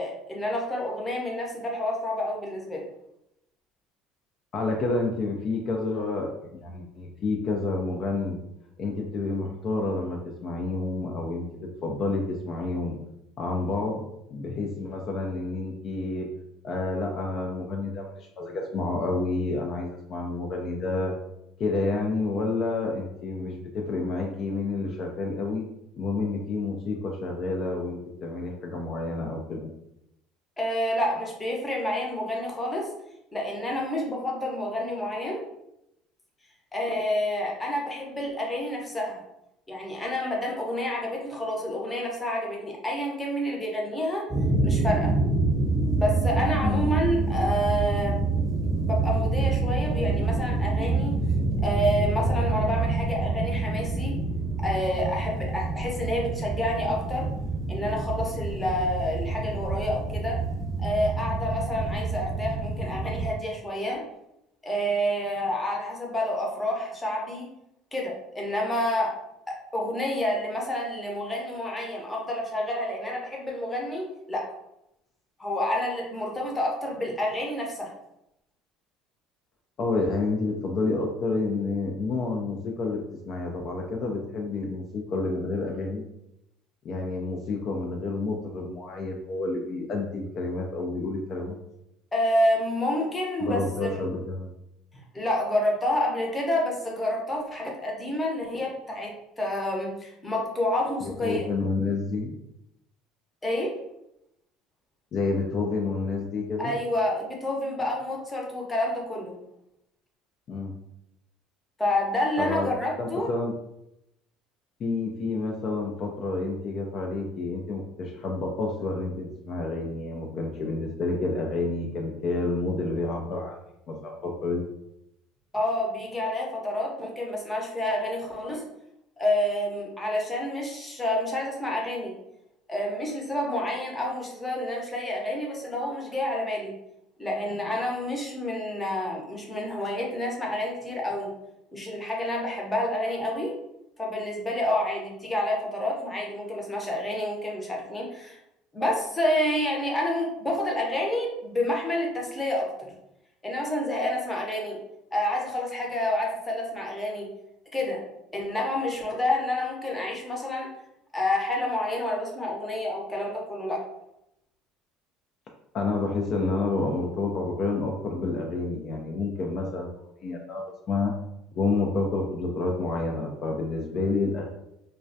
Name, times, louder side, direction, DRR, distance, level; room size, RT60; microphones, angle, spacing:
voice 1, 0.0-2.8 30.6-32.9 33.3-35.4 36.7-39.2 39.7-44.2 44.6-45.1 46.0-48.2 48.8-51.2 51.6-54.2 54.6-57.3 57.7-60.4 60.8-64.0 64.6-67.5 67.9-69.2 69.5-74.5 75.4-77.9 92.1-94.0 95.1-99.1 99.4-101.5 103.4-103.8 106.6-109.3 111.8-113.3 125.5-128.6 129.2-132.1 132.7-136.7 137.2-141.3 141.7-143.5 144.0-148.4 148.7-152.9 153.4-154.8 155.1-157.3 157.7-158.0 158.3-160.7 161.1-163.8, left 1 dB, 15° left, -1 dB, 0.7 m, -28 dB
voice 2, 4.5-6.3 6.6-8.4 8.8-13.0 13.4-14.0 14.3-16.3 16.6-21.1 21.6-25.6 26.0-29.6 46.6-46.9 79.8-83.0 83.3-86.0 86.8-91.6 93.4-94.5 101.0-102.3 105.1-106.7 110.5-110.7 112.4-112.7 113.0-113.5 114.8-123.5 123.9-124.6 165.7-169.9 170.2-171.1 171.6-174.5, left 3 dB, 50° left, 0 dB, 0.4 m, -29 dB
sound 1, 44.3-63.3, right 3 dB, 10° right, 0.9 m, -27 dB
2.2 x 2.1 x 2.6 m, 0.82 s
supercardioid pair, 90°, 0 cm